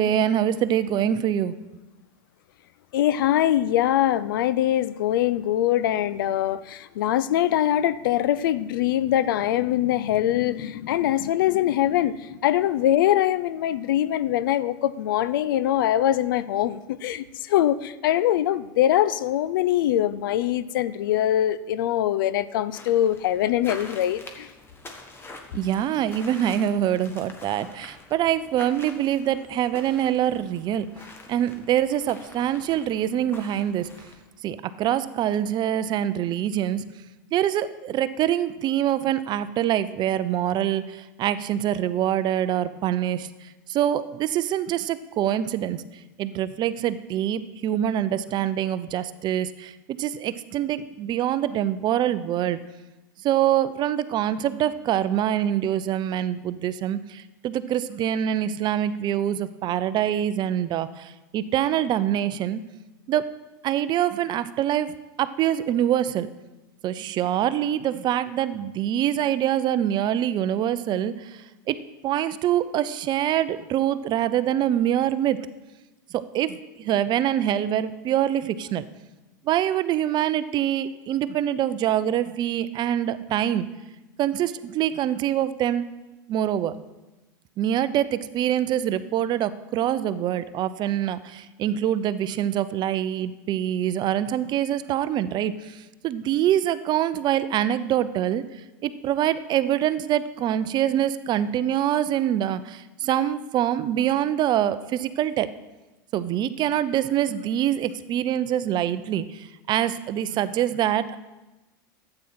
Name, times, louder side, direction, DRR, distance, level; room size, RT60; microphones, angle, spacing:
voice 1, 0.0-1.5 25.5-30.9 31.3-33.9 34.4-36.9 37.3-45.8 46.2-52.6 53.2-62.6 63.1-63.3 63.6-66.3 66.8-75.5 76.1-78.8 79.4-83.7 84.2-85.8 86.3-86.7 87.6-98.4 98.8-105.5 106.1-111.2, right 11 dB, 40° right, 15 dB, 0.6 m, -25 dB
voice 2, 2.9-24.5, left 12 dB, 75° left, 16 dB, 0.5 m, -23 dB
sound 1, 22.7-34.3, left 2 dB, 20° left, 1.5 m, -45 dB
12.0 x 8.8 x 4.3 m, 1.1 s
hypercardioid pair, 95°, 11 cm